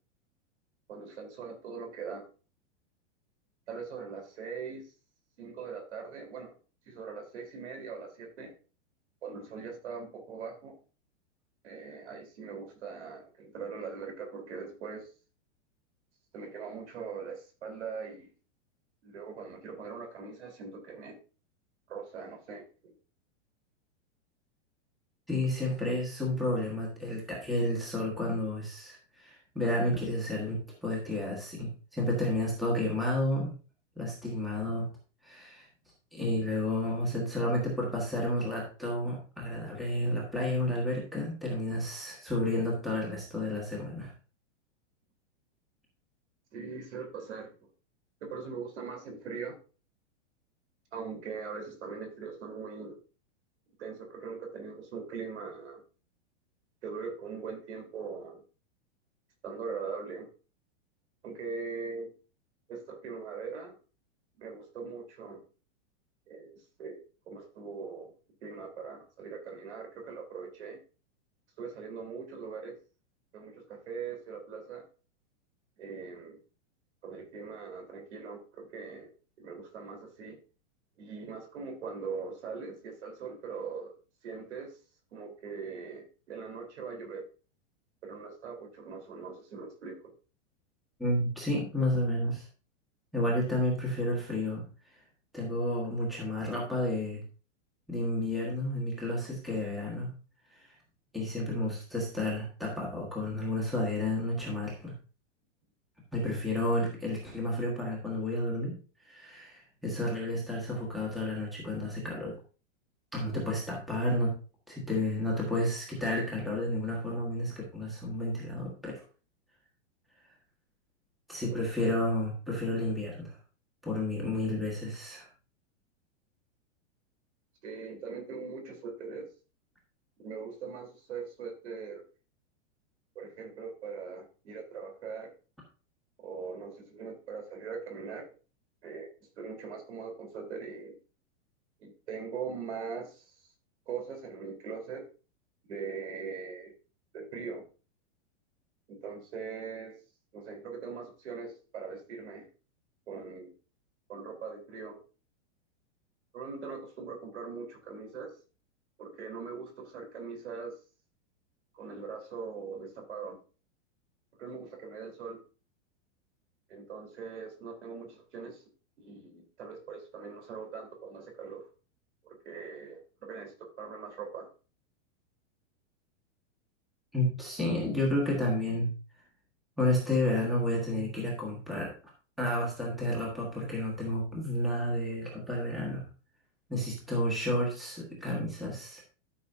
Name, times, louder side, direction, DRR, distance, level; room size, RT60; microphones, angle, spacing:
voice 1, 0.9-2.3 3.7-4.9 5.4-6.6 6.9-8.5 9.2-10.8 11.6-15.1 16.3-18.3 19.0-21.2 21.9-22.9 46.5-47.5 48.2-49.6 50.9-53.0 53.8-55.8 56.8-58.4 59.4-60.3 61.2-62.1 62.7-63.8 64.4-65.4 66.3-66.5 66.8-68.1 68.4-70.8 71.6-72.8 73.3-74.8 75.8-76.4 77.0-80.4 81.0-83.9 84.2-84.8 85.1-87.2 88.0-90.0 121.5-121.7 127.6-129.3 130.2-132.0 133.2-135.3 136.2-138.3 138.8-139.1 139.4-141.0 141.8-143.2 143.9-145.1 145.7-146.7 147.1-147.6 148.9-149.9 150.3-152.5 153.1-153.5 154.1-155.0 156.3-158.4 159.0-160.8 161.7-163.4 164.4-165.4 166.7-168.6 169.0-171.7 172.2-174.5, right 5 dB, 70° right, 3 dB, 3.8 m, -41 dB
voice 2, 25.3-33.5 34.0-34.9 35.2-35.7 36.1-44.1 91.0-92.4 93.1-94.6 94.9-95.0 95.3-97.2 97.9-100.1 100.5-100.8 101.1-104.9 106.1-108.7 109.0-112.3 113.1-114.3 114.7-119.0 121.3-123.4 123.8-125.3 177.1-179.0 179.8-181.9 182.4-186.1 186.7-189.0, left 1 dB, ahead, -3 dB, 1.5 m, -31 dB
12.5 x 6.2 x 2.7 m, 0.35 s
supercardioid pair, 180°, 35 cm